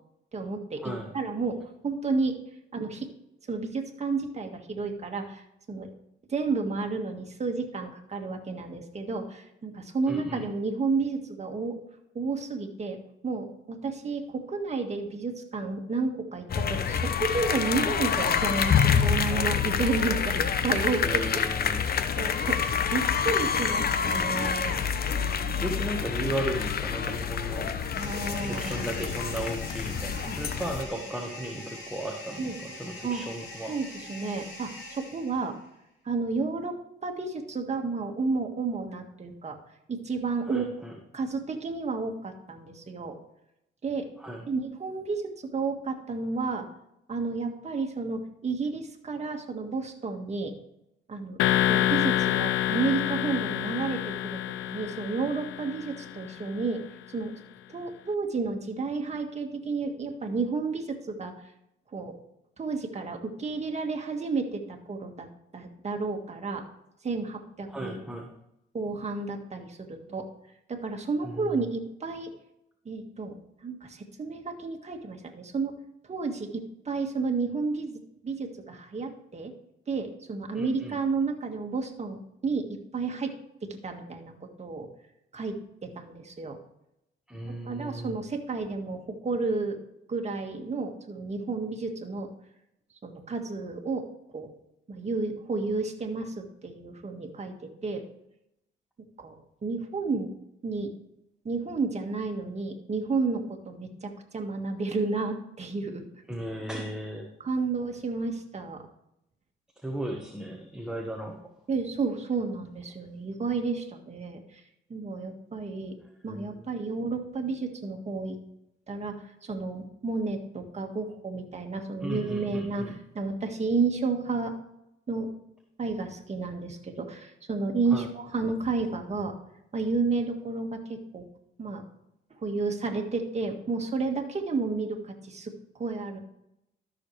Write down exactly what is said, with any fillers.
って思って行っはい。たらもう本当にあのひその美術館自体が広いからその全部回るのに数時間かかるわけなんですけど、なんかその中でうん。も日本美術が多多すぎて、もう私国内で美術館何個か行ったけど、そこでも見ないとわからないぐらいの美術館がいっぱい多くて、もうびっくりしましたね。それってなんか理由あるんですか？なんか日本のセクションだけそんな大きいみたいな。それか、なんか他の国も結構あったんですか？そのセクションは。そうですね。あ、そこは、あの、ヨーロッパ美術が、まあ、主、主なというか、一番多く、はいはい。数的には多かったんですよ。で、はい。で日本美術が多かったのは、あの、やっぱりその、イギリスからそのボストンに、あの、こう美術がアメリカ本土に流れてくるときに、そのヨーロッパ美術と一緒に、その、と当時の時代背景的に、やっぱ日本美術が、こう、当時から受け入れられ始めてた頃だっただろうから、1800はいはい。年後半だったりすると。だからその頃にうん。いっぱい、えっと、なんか説明書きに書いてましたね。その当時いっぱいその日本美術、美術が流行って、で、そのアメリうんうん。カの中でもボストンにいっぱい入ってきたみたいなことを書いてたんですよ。うーだからそのん。世界でも誇るぐらいのその日本美術のその数をこう、まあ、有保有してますっていうふうに書いてて、なんか日本に、日本じゃないのに日本のことめちゃくちゃ学べるなっていうえー、感動しました。すごいですね。意外だな。え、そうそうなんですよね。意外でしたね。でもやっぱり、まあやっぱりヨーロッパ美術の方行ったら、そのモネとかゴッホみたいなその有うんうん名な、うんうん。な私印象派の絵画好きなんですけど、その印象はい。派の絵画が、まあ、有名どころが結構、まあ、保有されてて、もうそれだけでも見る価値すっごいある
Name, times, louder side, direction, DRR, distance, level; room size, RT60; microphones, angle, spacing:
voice 1, 0.3-0.8 1.1-1.6 1.8-2.3 2.7-3.1 3.5-5.4 5.7-5.9 6.3-11.7 12.1-13.0 13.2-21.2 21.9-24.8 25.5-25.6 27.9-28.9 30.3-30.4 32.4-32.6 33.0-33.2 33.7-35.6 36.0-36.7 37.0-39.5 39.9-40.7 41.1-43.1 43.8-44.1 44.5-46.6 47.1-50.5 51.1-51.4 51.7-56.8 57.1-57.3 57.7-61.3 61.9-62.1 62.6-65.3 65.5-66.6 67.0-68.0 68.7-70.3 70.7-72.3 72.8-73.4 73.6-75.7 76.1-78.0 78.2-79.5 79.9-82.7 82.9-83.3 83.6-84.3 84.6-84.9 85.3-86.6 87.6-89.8 90.1-92.3 93.0-94.0 94.3-94.5 94.9-97.5 97.8-98.0 99.2-99.3 99.6-100.3 100.6-100.9 101.4-106.0 107.4-108.8 111.7-114.6 114.9-115.9 116.2-118.4 118.9-124.5 125.1-125.3 125.8-129.3 129.7-131.2 131.6-131.8 132.4-136.2, right 4 dB, 35° right, 3 dB, 1.8 m, -31 dB
voice 2, 0.8-1.1 10.1-10.4 21.0-21.8 25.6-27.7 28.4-33.8 40.5-41.0 44.2-44.4 67.7-68.3 71.2-71.6 80.5-80.9 87.3-88.2 106.3-107.3 109.8-111.5 116.3-116.6 122.0-123.0 127.9-128.1, right 1 dB, 5° right, 1 dB, 1.3 m, -35 dB
sound 1, 16.5-30.8, left 7 dB, 50° left, 0.8 m, -27 dB
sound 2, 27.9-35.7, left 1 dB, 65° left, 4.2 m, -43 dB
sound 3, 51.4-56.3, left 13 dB, 90° left, 0.5 m, -27 dB
13.0 x 6.6 x 3.2 m, 0.82 s
cardioid pair, 90°, 20 cm